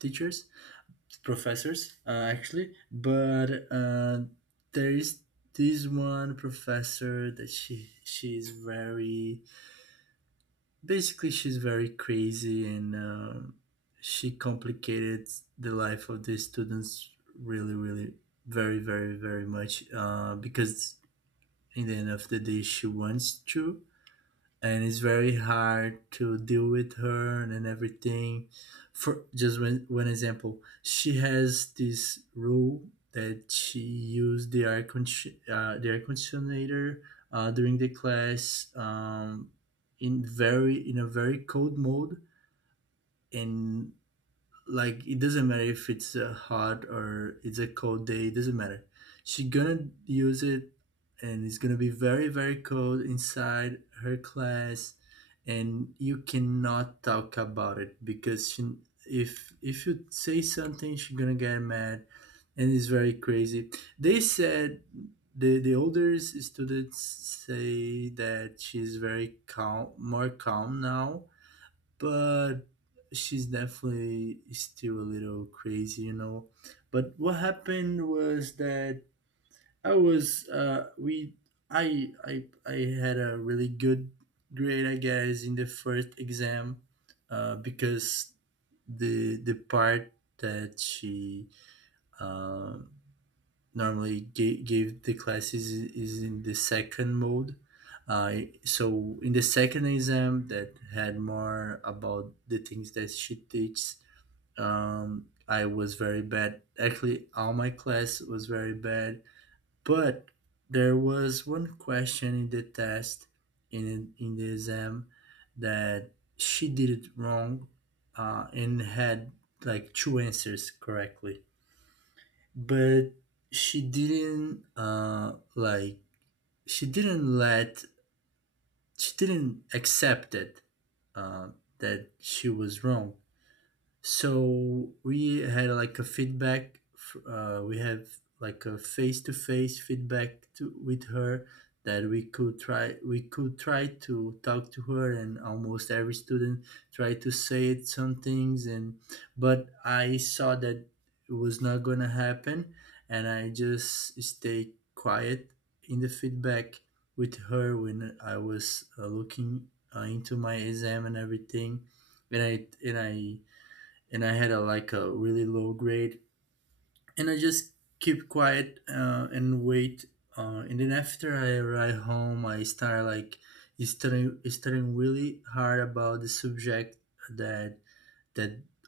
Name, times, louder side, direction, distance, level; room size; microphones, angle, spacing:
voice 1, 0.0-0.8 1.2-4.3 4.7-5.1 5.5-9.9 10.8-13.5 14.0-17.1 17.3-18.1 18.5-20.9 21.7-23.8 24.6-32.8 33.1-39.5 40.0-42.2 43.3-43.9 44.7-50.6 51.2-58.8 59.0-62.3 62.6-65.1 65.3-71.2 72.0-72.6 73.1-79.0 79.8-81.3 81.7-84.1 84.5-86.8 87.3-88.3 88.9-90.0 90.4-91.7 92.2-92.9 93.7-103.9 104.6-105.2 105.5-109.2 109.9-110.2 110.7-113.2 113.7-115.0 115.6-116.1 116.4-117.7 118.1-119.3 119.6-121.4 122.5-123.1 123.5-125.9 126.7-127.9 129.0-130.5 131.1-131.5 131.8-133.1 134.0-136.7 137.0-138.0 138.4-150.8 151.3-154.7 155.0-155.4 155.9-156.7 157.2-159.6 159.9-161.8 162.3-163.4 163.7-166.2 167.2-167.6 168.0-170.0 170.3-176.9 177.2-177.7 178.4-178.6, right 3 dB, 85° right, 0.7 m, -30 dB
11.5 x 9.0 x 2.9 m
head